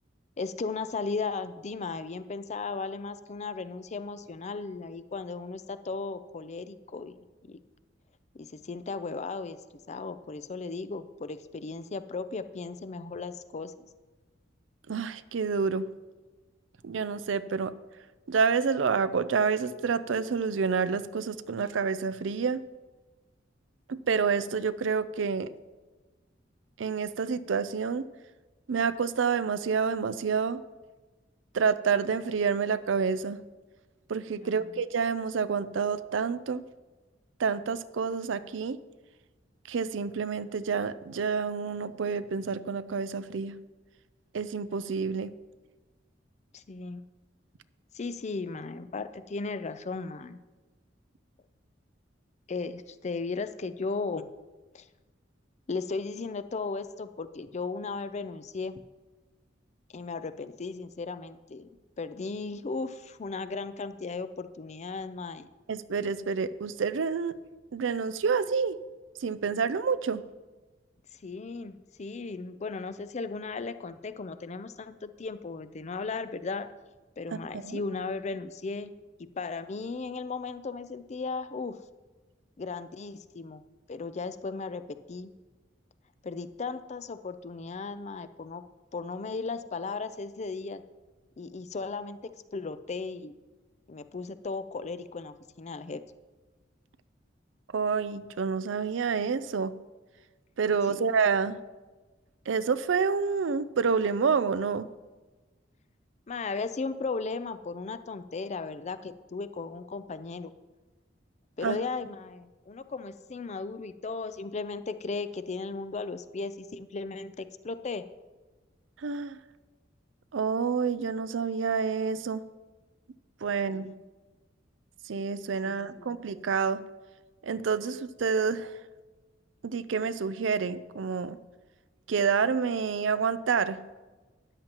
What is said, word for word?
Es que una salida, Dima, bien pensada, vale más que una renuncia emocional. Ahí cuando uno está todo colérico y, y, y se siente ahuevado y estresado. Por eso le digo, por experiencia propia, piense mejor las cosas. Ay, qué duro. Yo no sé, pero ya a veces lo hago, ya a veces trato de solucionar las cosas con la cabeza fría, pero esto yo creo que en esta situación me ha costado demasiado, demasiado tratar de enfriarme la cabeza, porque creo que ya hemos aguantado tanto, tantas cosas aquí, que simplemente ya, ya uno no puede pensar con la cabeza fría. Es imposible. Sí, sí, sí, ma, en parte tiene razón, ma. Este, vieras que yo le estoy diciendo todo esto porque yo una vez renuncié y me arrepentí sinceramente. Perdí, uf, una gran cantidad de oportunidades, mae. Espere, espere, ¿usted ren- renunció así, sin pensarlo mucho? Sí, sí, bueno, no sé si alguna vez le conté, como tenemos tanto tiempo de no hablar, ¿verdad? Pero mae, sí, una vez renuncié y para mí en el momento me sentía, uf, grandísimo, pero ya después me arrepentí. Perdí tantas oportunidades, mae, por no, por no medir las palabras ese día y, y solamente exploté y, y me puse todo colérico en la oficina del jefe. Ay, yo no sabía eso. Pero, o Sí. sea, eso fue un problemón, ¿o no? Mae, había sido un problema por una tontera, ¿verdad? Que tuve con un compañero. Pero de Ah, ahí, mae, uno como es inmaduro y todo, simplemente cree que tiene el mundo a los pies y simplemente exploté. ay, yo no sabía eso. Bueno, Sí, sí, sí, suena sí. complicado. Entonces, usted, ¿di qué me sugiere? ¿Como quedarme y aguantar?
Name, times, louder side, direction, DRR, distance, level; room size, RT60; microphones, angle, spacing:
voice 1, 0.4-7.6 8.3-9.6 9.9-13.7 34.4-34.8 46.5-47.0 47.9-50.4 52.5-54.2 54.7-54.9 55.7-58.8 59.9-61.7 62.0-65.5 71.2-76.7 77.2-78.9 79.4-81.8 82.6-83.6 83.9-84.8 85.1-85.3 86.2-88.6 88.9-90.8 91.4-92.2 92.5-93.3 93.9-96.0 100.9-101.0 106.3-110.5 111.6-118.0 123.6-124.0 125.6-126.2, left 4 dB, 40° left, 12 dB, 0.5 m, -36 dB
voice 2, 14.9-15.9 16.8-17.7 18.3-22.6 23.9-25.5 26.8-28.1 28.7-30.6 31.5-33.4 34.1-36.6 37.4-38.8 39.7-43.6 44.3-45.3 65.7-67.4 67.7-68.8 69.2-70.2 77.3-77.8 97.7-99.7 100.6-101.6 102.5-104.9 111.6-111.8 119.0-119.4 120.3-122.4 123.4-123.9 125.1-126.8 127.4-128.7 129.6-131.4 132.1-133.8, right 5 dB, 85° right, 13 dB, 0.5 m, -28 dB
13.0 x 10.5 x 2.9 m, 1.2 s
head